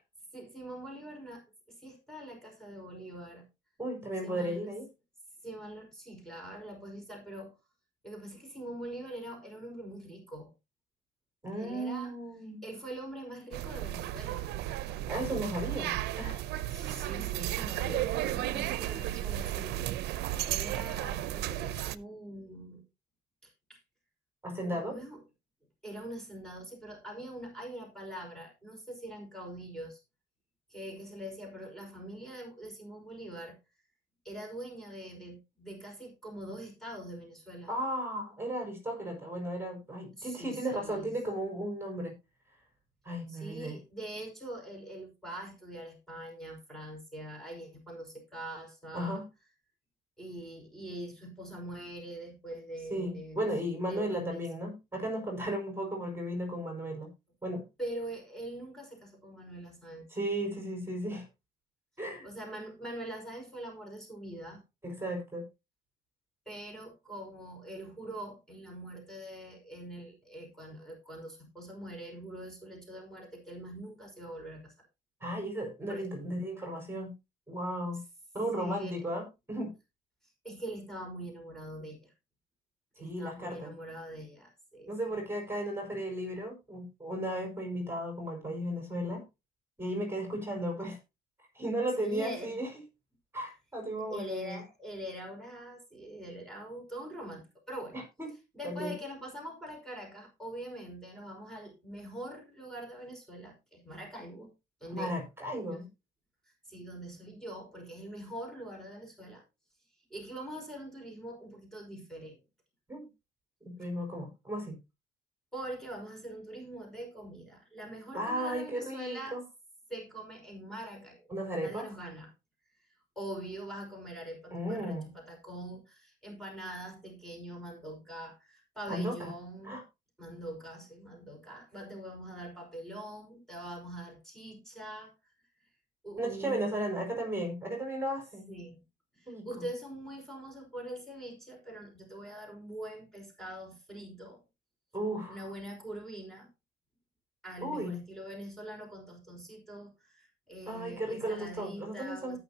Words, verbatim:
Si, Simón Bolívar, na- sí está la casa de Bolívar. Uy, también Si podría ir mal, ahí. si mal no- sí, claro, la puedes visitar, pero lo que pasa es que Simón Bolívar era, era un hombre muy rico. Él era, Mm, él fue el hombre más rico de Venezuela. ah, eso no sabía. Sí, sí, aparte de todo, él era una persona certera. Él era un, ¿cómo ¿Hacendado? es? Era un hacendado, sí, pero había una, hay una palabra, no sé si eran caudillos, que, que se le decía, pero la familia de, de Simón Bolívar era dueña de, de, de casi como dos estados de Venezuela. Ah, era aristócrata. Bueno, era. Ay, ti- sí, Sí, tienes razón, sí, tiene como un, un nombre. Ay, me olvidé. sí, de hecho, él, él va a estudiar a España, Francia, ahí es cuando se casa Ajá, y, y su esposa muere después de, sí. de, Bueno, y de Manuela unos también, meses. ¿no? Acá nos contaron un poco porque vino con Manuela. Bueno, Pero e- él nunca se casó con Manuela Sáenz. sí, sí, sí, sí, sí. O sea, Manu- Manuela Sáenz fue el amor de su vida, Exacto. pero como él juró en la muerte de, en el, eh, cuando, eh, cuando su esposa muere, él juró en su lecho de muerte que él más nunca se iba a volver a casar. Ay, esa no le, Porque no le di información. Wow. Un sí, romántico, él- ¿ah? es que él estaba muy enamorado de ella. Él Sí, estaba las muy cartas. enamorado de ella, sí, No sé por sí. qué acá en una feria del libro, un- una vez fue invitado como al país Venezuela, y ahí me quedé escuchando, pues, y no lo Sí, tenía él, así a Simón él Bolívar. era, él era una, sí, él era un, todo un romántico. Pero bueno, después de Ok, que nos pasamos para Caracas, obviamente nos vamos al mejor lugar de Venezuela, que es Maracaibo, donde yo, Maracaibo. sí, donde soy yo, porque es el mejor lugar de Venezuela. Y aquí vamos a hacer un turismo un poquito diferente, ¿Y primo cómo? ¿Cómo así? porque vamos a hacer un turismo de comida. La mejor comida de ¡Ay, qué Venezuela rico! se come en Maracaibo. ¿Unas Nadie nos arepas? gana. Obvio, vas a comer arepa, tu carracho, Mm, patacón, empanadas, tequeño, mandoca, mandoca. pabellón, mandoca, sí, mandoca. Va- Te vamos a dar papelón, te vamos a dar chicha. Una chicha venezolana, acá un- también. Acá también lo hacen. sí. Rico. Ustedes son muy famosos por el ceviche, pero yo te voy a dar un buen pescado frito, Uf, una buena curvina, al mejor uy. estilo venezolano con tostoncitos, Ay, qué eh, rico los tostones. Los tostones ensaladita, son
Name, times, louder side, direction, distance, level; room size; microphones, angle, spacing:
voice 1, 0.3-3.4 4.2-4.7 5.4-7.6 8.0-10.5 11.5-12.2 12.6-14.5 16.7-22.8 23.4-23.8 24.6-25.2 25.8-30.0 30.7-33.6 34.2-37.7 40.2-41.1 43.3-49.2 50.2-53.4 53.6-54.4 57.8-60.0 62.2-64.6 66.5-74.7 75.9-76.1 78.6-79.0 80.2-82.1 83.0-85.1 92.0-92.6 94.1-98.0 98.5-104.5 104.8-105.1 105.7-105.8 106.5-109.4 110.1-112.4 115.5-119.4 119.9-121.2 121.6-122.3 122.8-129.8 130.2-135.1 136.0-136.9 138.5-138.8 139.1-144.4 145.3-146.5 147.4-152.4, right 1 dB, 5° left, 5.2 m, -43 dB
voice 2, 3.8-4.9 11.4-12.6 15.1-16.4 24.4-25.0 37.7-42.2 43.0-43.8 48.9-49.3 52.9-57.1 57.4-57.7 60.1-61.3 62.0-62.3 64.8-65.4 75.2-77.1 77.5-78.0 78.3-79.7 83.0-83.7 84.9-89.2 89.8-91.0 91.5-92.7 93.3-94.6 97.9-98.3 98.6-98.9 104.9-105.9 112.9-113.1 113.7-114.8 118.1-119.4 121.3-121.9 124.5-125.1 128.9-129.3 129.6-129.8 136.2-138.5 139.3-139.7 144.9-145.5 147.6-148.0 150.7-152.4, right 1 dB, 15° right, 5.1 m, -35 dB
sound 1, 13.5-21.9, right 14 dB, 80° right, 0.7 m, -34 dB
18.0 x 6.4 x 2.9 m
cardioid pair, 110°, 17 cm